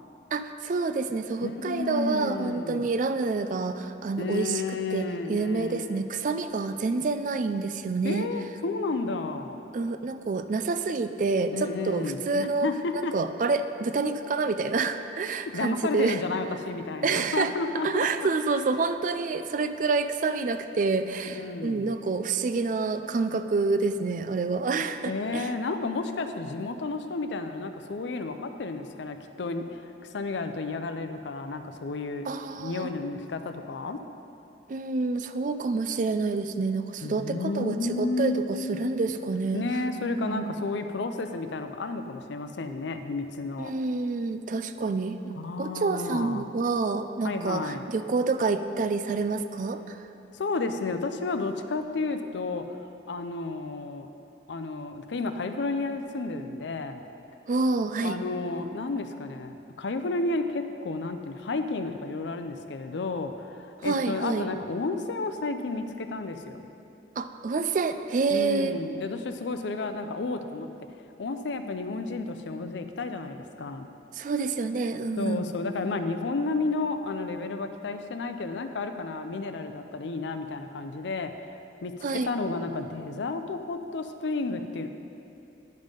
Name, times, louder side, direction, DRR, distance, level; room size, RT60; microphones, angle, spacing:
voice 1, 0.3-8.3 9.7-16.2 17.0-17.5 17.8-25.5 32.2-32.9 34.7-39.6 40.2-40.6 43.6-50.1 57.5-58.2 63.8-64.5 67.2-68.8 74.1-75.4 82.0-82.3, right 4 dB, 45° right, 9 dB, 0.3 m, -28 dB
voice 2, 1.4-2.9 4.2-6.0 8.0-9.6 11.5-13.1 15.5-18.3 21.1-21.9 25.1-32.3 32.6-34.0 37.0-39.1 39.5-43.7 45.4-46.4 47.2-47.9 50.3-52.6 53.1-54.1 54.5-57.0 58.0-66.7 68.3-70.7 71.2-73.9 75.2-81.3 81.8-84.9, left 3 dB, 80° left, 8 dB, 0.5 m, -32 dB
10.5 x 5.4 x 5.3 m, 2.8 s
head